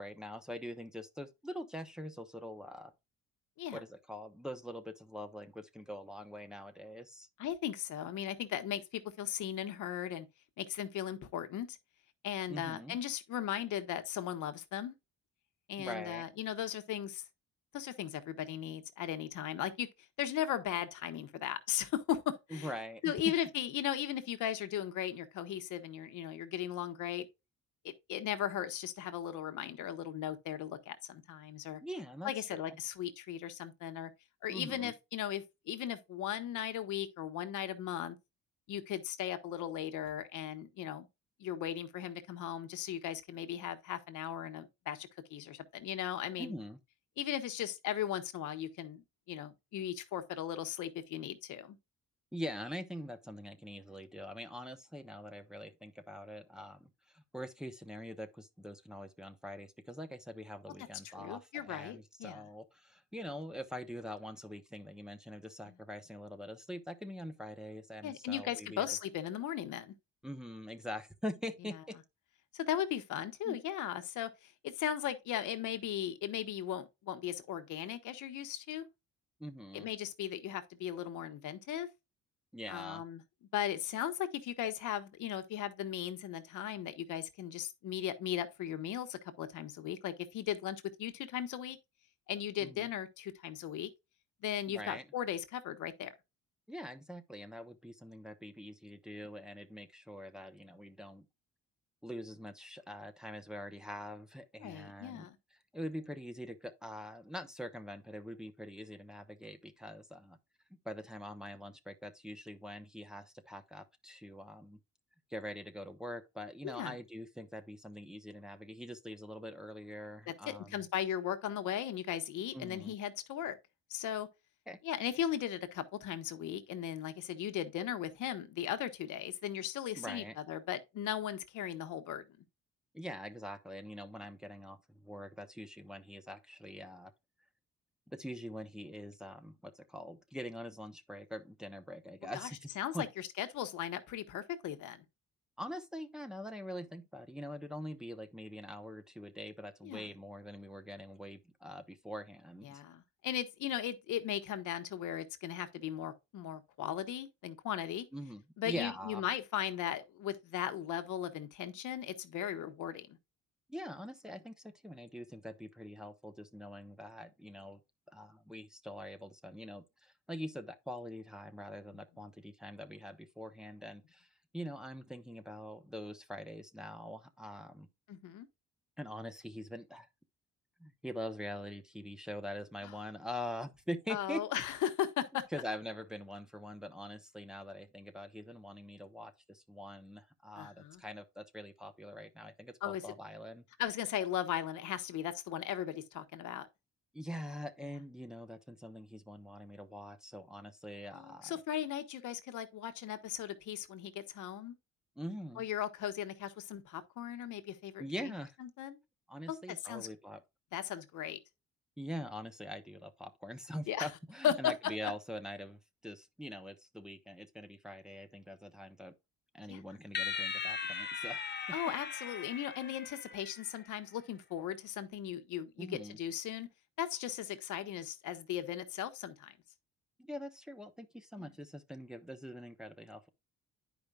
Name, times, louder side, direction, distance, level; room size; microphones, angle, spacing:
voice 1, 0.0-2.9 3.7-7.3 12.5-13.0 15.8-16.3 22.5-23.1 31.8-32.8 34.5-34.9 46.4-46.8 52.3-68.9 70.2-72.0 73.4-73.6 79.4-79.9 82.5-83.0 92.6-92.9 94.7-95.0 96.7-101.3 102.0-110.4 110.7-114.8 115.3-120.8 122.5-123.0 124.7-124.8 130.0-130.4 132.9-137.1 138.1-143.1 145.6-152.8 158.1-159.2 163.7-167.8 168.1-174.3 174.5-177.9 179.0-180.1 180.8-184.5 185.5-193.6 197.1-201.6 205.2-205.6 208.0-208.6 209.3-210.4 212.0-219.1 219.5-221.4 225.8-226.2 230.2-233.3, equal, ahead, 0.9 m, -44 dB
voice 2, 7.4-10.3 10.6-11.8 12.2-14.9 15.7-17.2 17.7-19.9 20.2-22.7 23.0-27.3 28.1-31.8 32.2-34.1 34.4-38.2 38.7-41.1 41.4-46.5 47.2-51.8 61.1-62.4 68.0-69.9 72.5-78.9 79.7-81.9 82.7-83.2 83.5-91.8 92.3-93.9 94.4-96.1 104.6-105.4 116.6-117.0 120.3-123.6 123.9-124.3 124.8-132.2 142.3-142.5 142.8-145.0 149.8-150.1 152.6-158.1 158.6-163.2 178.1-178.5 184.1-185.5 190.6-191.0 192.8-193.0 193.8-196.7 201.1-204.8 205.6-208.3 208.6-209.0 209.5-210.1 210.7-211.4 213.9-214.1 214.4-214.7 215.0-215.1 219.7-219.8 221.7-226.7 227.0-229.5 231.4-231.5, left 11 dB, 80° left, 1.1 m, -37 dB
sound 1, 220.1-223.7, left 6 dB, 35° left, 1.3 m, -38 dB
10.5 x 5.1 x 2.4 m
cardioid pair, 90°, 30 cm